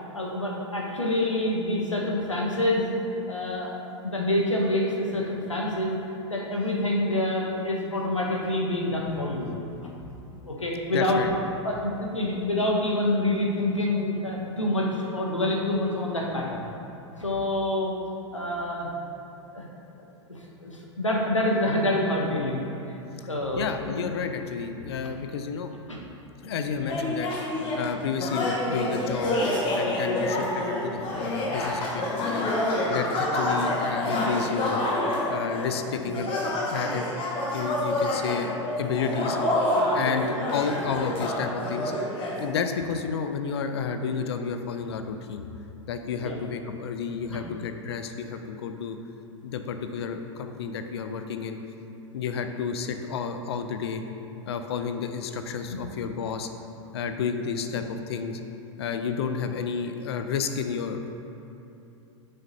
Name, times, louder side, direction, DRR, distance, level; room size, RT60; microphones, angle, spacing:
voice 1, 0.1-2.9 3.3-3.7 4.0-6.0 6.3-9.5 10.4-11.2 11.6-16.6 17.1-17.9 18.3-18.9 19.5-19.6 20.3-20.7 21.0-22.6 22.9-23.0 23.3-23.7 25.9-26.0 33.2-33.3 40.0-40.5 46.2-46.4 47.3-47.4, left 1 dB, 85° left, -2 dB, 1.3 m, -27 dB
voice 2, 10.9-11.3 23.5-25.7 26.4-29.4 29.8-32.5 32.9-34.8 35.3-37.1 37.5-38.5 38.8-39.4 39.9-41.9 42.4-45.5 45.9-49.0 49.4-51.6 52.1-54.0 54.5-56.5 56.9-58.4 58.8-61.0, left 6 dB, 55° left, 7 dB, 0.6 m, -31 dB
sound 1, 26.9-27.8 28.1-42.5, left 1 dB, 35° left, 1.6 m, -27 dB
12.0 x 6.6 x 2.8 m, 2.9 s
figure-of-eight pair, 90°, 16 cm